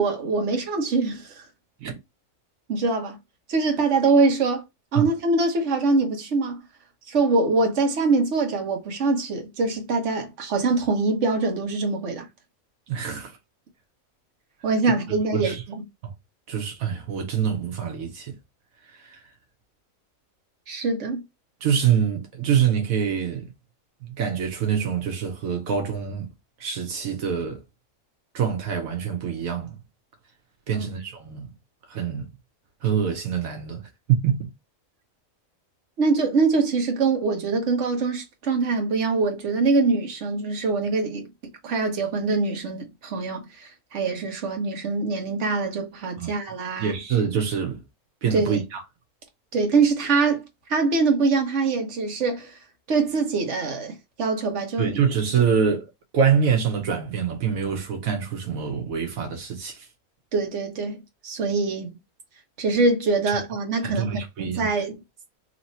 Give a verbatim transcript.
我我没上去。你知道吧？就是大家都会说：“哦，那他们都去嫖娼，你不去吗？”说我我在下面坐着，我不上去，就是大家好像统一标准都是这么回答的。我想他应该也是。就是哎，我真的无法理解。是的。就是就是你可以感觉出那种就是和高中时期的状态完全不一样，变成那种很很恶心的男的。那就那就其实跟我觉得跟高中时状态很不一样。我觉得那个女生就是我那个快要结婚的女生朋友，她也是说女生年龄大了就跑嫁啦。也是就是变得不一样。对，但是她她变得不一样，她也只是对自己的要求吧，就对，就只是观念上的转变了，并没有说干出什么违法的事情。对对对，所以只是觉得哦，那可能会在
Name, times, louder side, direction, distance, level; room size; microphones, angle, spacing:
voice 1, 0.0-1.5 2.7-3.2 3.5-4.6 4.9-6.6 7.1-12.2 14.6-15.5 20.7-21.2 30.7-30.9 36.0-41.3 41.6-47.0 48.3-48.6 49.5-50.4 50.7-52.6 52.9-55.0 60.3-62.0 62.6-64.1 64.4-65.0, right 3 dB, 60° right, 1.3 m, -23 dB
voice 2, 12.9-13.4 14.8-14.9 15.3-15.6 16.5-18.4 19.0-19.2 21.6-23.5 24.0-26.3 26.6-27.6 28.3-29.8 30.7-31.5 31.9-32.3 32.8-33.8 34.1-34.5 46.2-46.3 46.8-47.8 48.2-48.8 54.8-55.9 56.1-59.9 63.8-64.7, right 7 dB, 85° right, 1.3 m, -25 dB
3.2 x 2.8 x 4.2 m
omnidirectional pair, 1.4 m